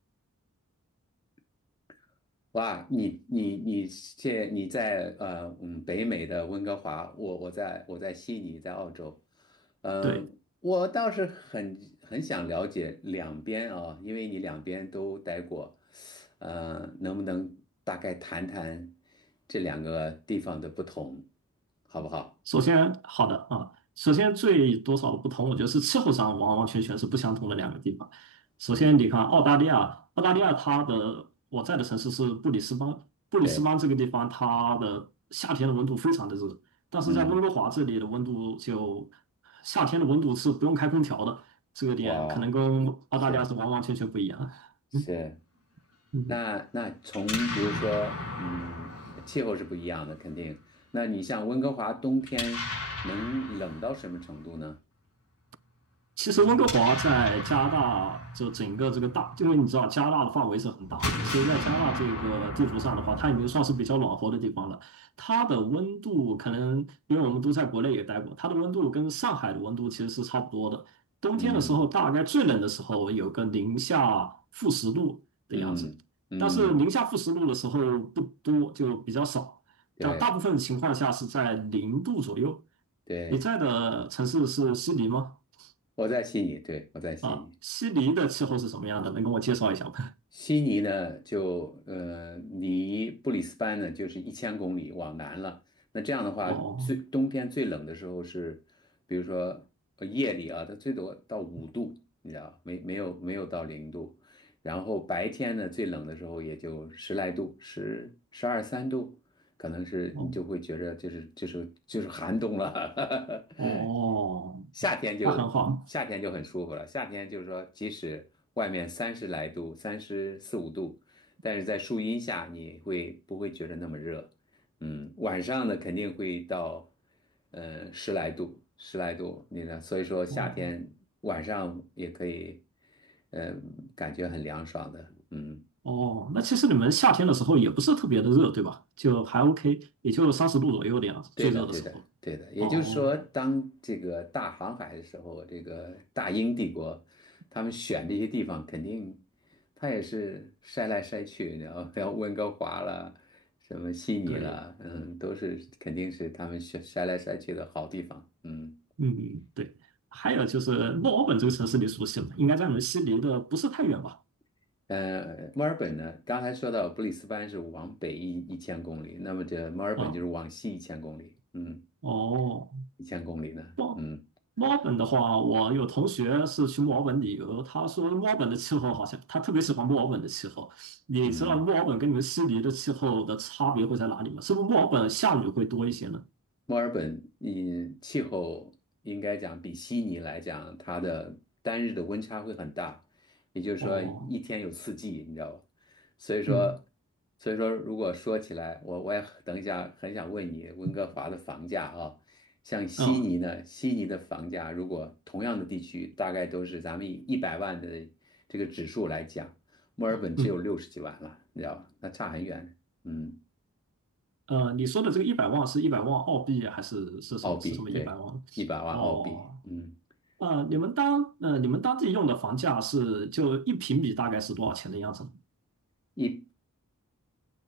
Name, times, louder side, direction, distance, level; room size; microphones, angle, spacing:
voice 1, 2.5-9.2 9.8-10.3 10.6-17.5 17.9-18.9 19.5-21.2 21.9-22.3 28.7-29.0 33.4-33.6 37.0-37.4 42.0-42.5 43.3-43.5 44.9-45.4 46.3-50.6 50.9-52.8 53.0-54.8 71.4-71.8 75.5-76.0 76.3-76.8 80.0-80.3 83.1-83.4 86.0-87.5 90.3-95.6 95.9-98.6 99.1-99.6 100.0-109.1 109.6-113.9 114.7-115.5 115.9-118.3 118.6-120.9 121.4-124.3 124.8-126.9 127.5-130.9 131.2-132.6 133.3-135.6 141.4-142.0 142.2-149.2 149.8-153.1 153.7-158.8 164.9-171.8 173.0-174.2 181.2-181.6 186.7-188.7 189.0-191.4 191.6-193.0 193.5-195.6 196.2-196.8 197.4-202.2 202.7-208.1 208.5-209.5 210.0-212.7 213.0-213.4 217.4-218.1 218.6-219.9 220.7-220.9 226.2-226.5, left 1 dB, 20° left, 1.2 m, -33 dB
voice 2, 22.5-23.7 24.0-28.2 28.6-31.3 31.5-33.0 33.3-35.1 35.3-36.6 36.9-39.1 39.6-41.4 41.8-44.6 44.9-45.1 46.1-46.4 56.2-70.8 71.2-75.2 75.5-75.8 76.4-79.5 80.0-82.6 83.3-85.3 87.2-90.1 96.5-96.9 110.1-110.3 113.6-114.7 115.2-115.8 130.3-130.5 135.8-141.8 142.6-143.1 154.3-154.5 159.0-159.7 160.1-164.2 170.0-170.1 172.0-172.8 173.8-174.0 174.6-186.2 193.8-194.2 196.5-196.7 200.8-201.0 203.0-203.2 210.4-210.5 214.5-218.4 218.9-219.4 220.4-225.3, right 5 dB, 65° right, 0.6 m, -27 dB
Explosion, 47.1-50.1 52.2-54.5 56.3-59.8 60.8-64.2, left 2 dB, 70° left, 5.7 m, -35 dB
8.7 x 3.9 x 6.8 m
head